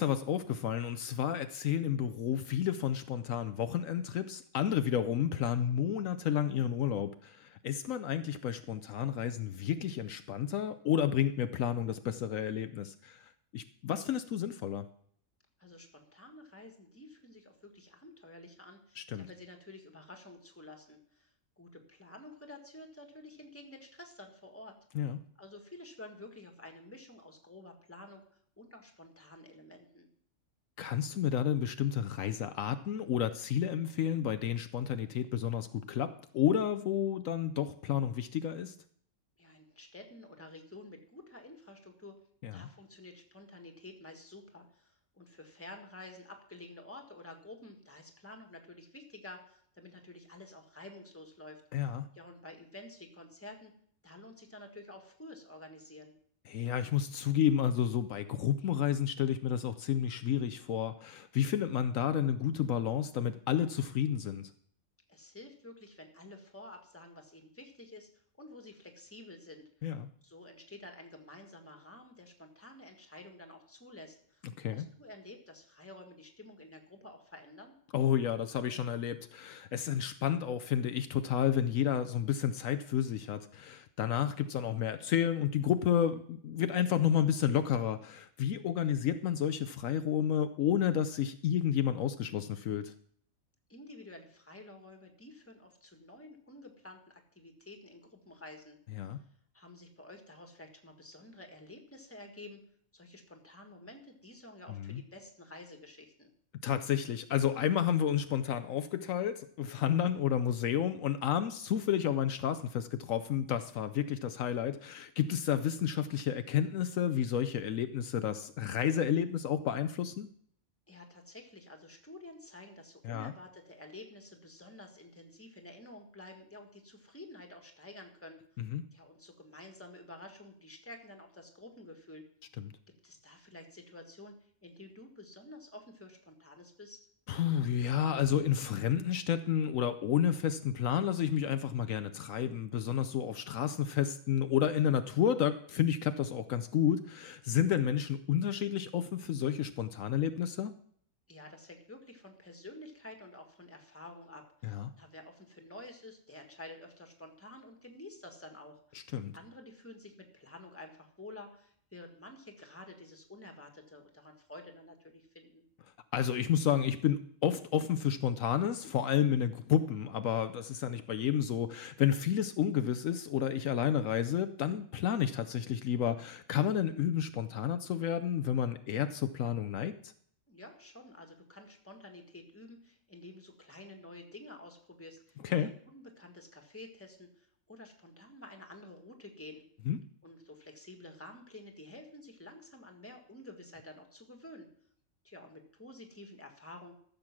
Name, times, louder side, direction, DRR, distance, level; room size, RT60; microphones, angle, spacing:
voice 1, 0.0-13.2 13.5-14.9 19.0-19.3 24.9-25.2 30.8-38.7 42.4-42.6 51.7-52.0 56.5-64.5 69.8-70.1 74.6-74.9 77.9-92.9 99.0-99.2 104.7-105.0 106.6-120.3 123.0-123.3 128.6-128.8 132.6-132.7 137.3-150.7 154.6-154.9 159.1-159.4 166.1-180.1 185.4-185.7 189.9-190.0, left 9 dB, 75° left, 11 dB, 1.0 m, -31 dB
voice 2, 15.6-24.8 25.4-28.2 28.6-30.1 39.4-42.1 42.5-53.7 54.0-56.1 65.1-69.9 70.2-74.4 74.7-77.7 93.7-99.2 99.5-102.6 102.9-106.3 120.9-128.4 128.9-132.2 133.0-137.0 151.3-159.1 159.3-165.6 180.5-189.6 190.2-194.7 195.2-197.0, left 2 dB, 10° left, 4 dB, 1.6 m, -51 dB
14.0 x 6.7 x 6.0 m, 0.62 s
omnidirectional pair, 1.4 m